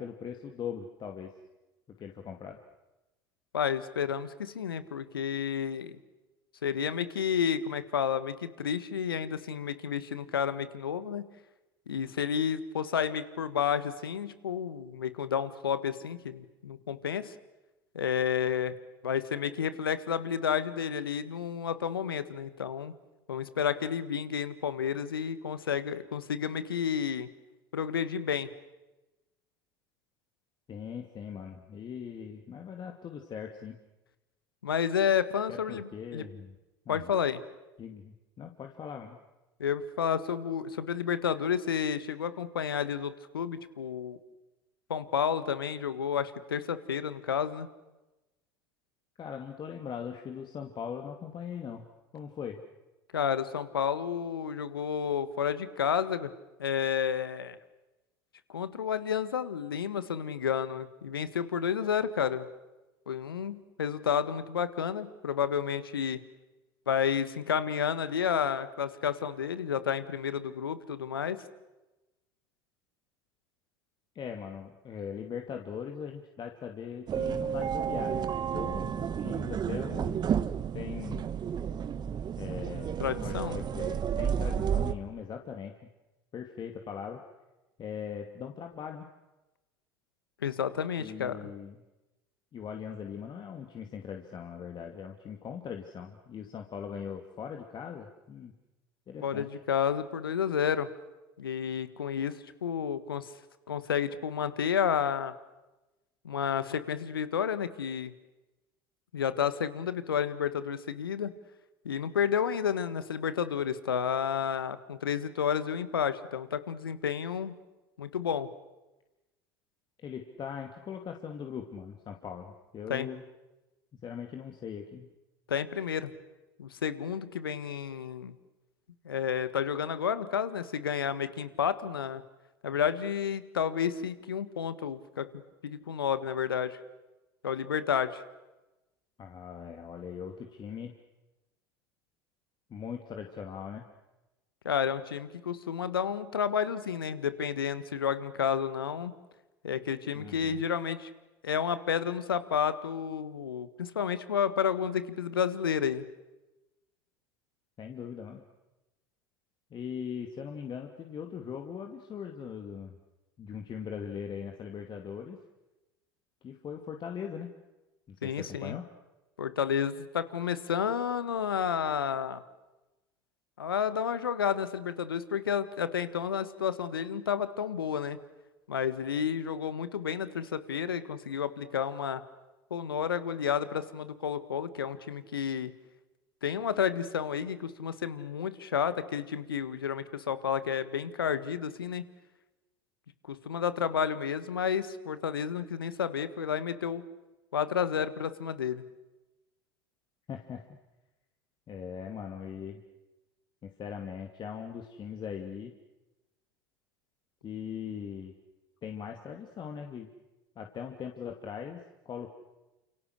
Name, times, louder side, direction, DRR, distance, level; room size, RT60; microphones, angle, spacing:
voice 1, 0.0-1.3 2.0-2.6 30.7-33.8 35.5-36.5 36.9-37.1 37.8-39.2 49.2-51.9 52.1-52.6 74.1-80.3 80.7-81.3 82.4-82.9 83.2-85.9 86.3-87.2 87.8-89.1 91.0-91.8 92.5-98.5 99.1-99.5 120.0-123.2 124.0-125.1 139.2-140.9 142.7-143.8 150.1-150.6 157.8-158.4 159.7-163.0 163.4-165.4 166.4-167.5 168.1-168.8 200.3-200.6 201.7-202.8 203.6-205.7 207.4-208.3 208.8-210.1 210.6-212.3, left 7 dB, 40° left, 4 dB, 2.7 m, -40 dB
voice 2, 3.5-6.0 6.6-11.3 11.9-17.3 17.9-18.7 19.0-22.9 23.3-27.3 27.7-28.5 34.6-36.3 36.9-37.4 39.6-44.2 44.9-47.7 53.1-56.3 56.6-57.6 58.5-62.5 63.1-66.2 66.9-71.4 83.0-83.6 90.4-91.5 99.2-100.9 101.4-102.4 102.6-103.3 103.7-105.3 106.2-108.1 109.1-111.3 111.9-117.5 118.0-118.5 122.9-123.1 125.5-126.1 126.6-128.4 129.1-132.2 132.6-135.3 135.6-136.8 137.4-138.2 144.7-149.1 149.6-151.1 151.4-156.0 168.2-168.8 169.4-172.4 173.6-178.2 178.7-182.2 182.7-185.7 186.4-192.0 193.3-197.0 197.5-198.8, left 8 dB, 80° left, 13 dB, 1.7 m, -31 dB
sound 1, 77.1-84.9, right 8 dB, 35° right, 1.5 m, -31 dB
30.0 x 28.0 x 6.5 m, 1.0 s
figure-of-eight pair, 70°, 12 cm